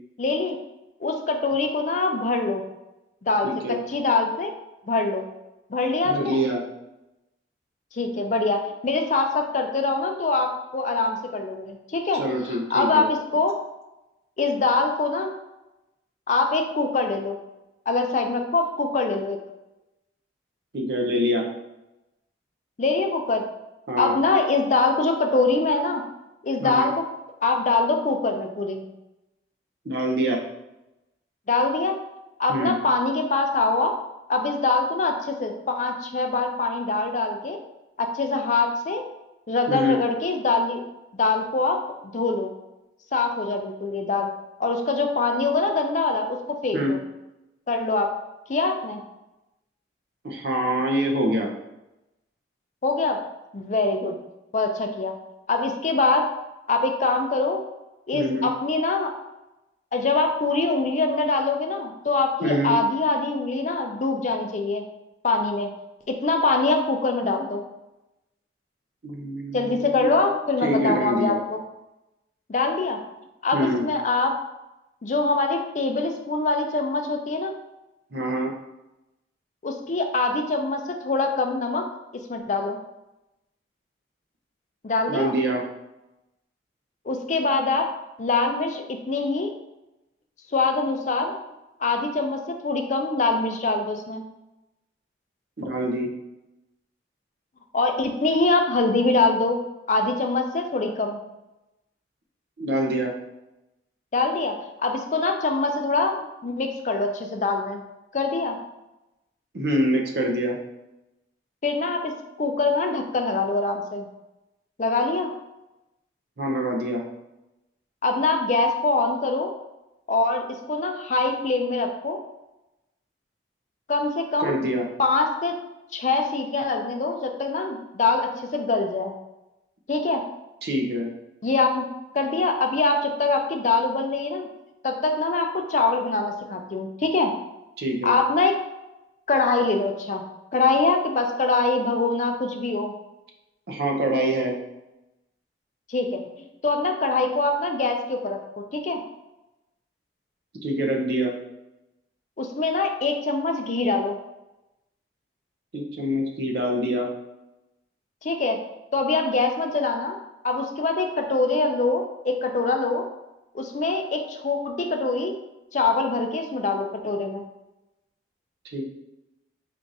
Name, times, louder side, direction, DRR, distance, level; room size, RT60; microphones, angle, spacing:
voice 1, 0.2-0.6 1.0-2.6 3.2-4.5 4.9-5.2 5.7-6.4 7.9-12.2 12.5-13.5 14.4-15.3 16.3-17.4 17.9-19.4 22.8-23.4 24.0-26.0 26.4-27.0 27.4-28.8 31.5-32.0 32.4-33.9 34.3-37.6 38.0-39.0 39.5-40.8 41.1-41.8 42.1-42.5 43.1-44.3 44.6-46.4 46.6-47.0 47.7-48.1 48.5-49.0 52.8-53.2 53.5-54.1 54.5-55.1 55.5-56.3 56.7-57.6 58.1-59.1 59.9-64.8 65.2-65.7 66.1-67.6 69.5-71.6 72.5-73.0 73.4-74.3 75.0-77.5 79.6-81.8 82.3-82.8 84.8-85.3 87.1-87.9 88.2-89.5 90.5-91.4 91.8-94.2 97.7-99.6 99.9-101.2 104.1-107.8 108.1-108.6 111.6-112.1 112.4-114.1 114.8-115.3 118.0-119.5 120.1-122.2 123.9-124.6 125.0-125.5 125.9-129.1 129.9-130.2 131.4-131.9 132.1-134.5 134.8-137.3 138.0-138.6 139.3-140.2 140.5-142.9 145.9-148.4 148.7-149.0 152.4-154.2 158.2-158.6 158.9-160.2 160.4-163.0 163.5-165.3 165.7-167.4, left 3 dB, 40° left, 4 dB, 0.4 m, -24 dB
voice 2, 3.4-3.8 6.0-6.6 12.1-13.1 20.7-21.4 23.9-24.2 26.6-26.9 29.9-30.4 32.5-32.7 39.7-40.0 46.7-46.9 50.2-51.5 58.1-58.5 62.4-62.8 69.0-70.3 70.6-71.4 73.5-73.9 78.1-78.5 85.1-85.6 95.6-96.1 102.6-103.1 109.5-110.6 116.4-117.0 124.4-124.9 130.6-131.1 137.8-138.2 143.7-144.5 150.6-151.3 155.7-157.1 168.7-168.9, equal, 60° right, 2 dB, 0.6 m, -25 dB
4.6 x 2.5 x 3.9 m, 0.94 s
head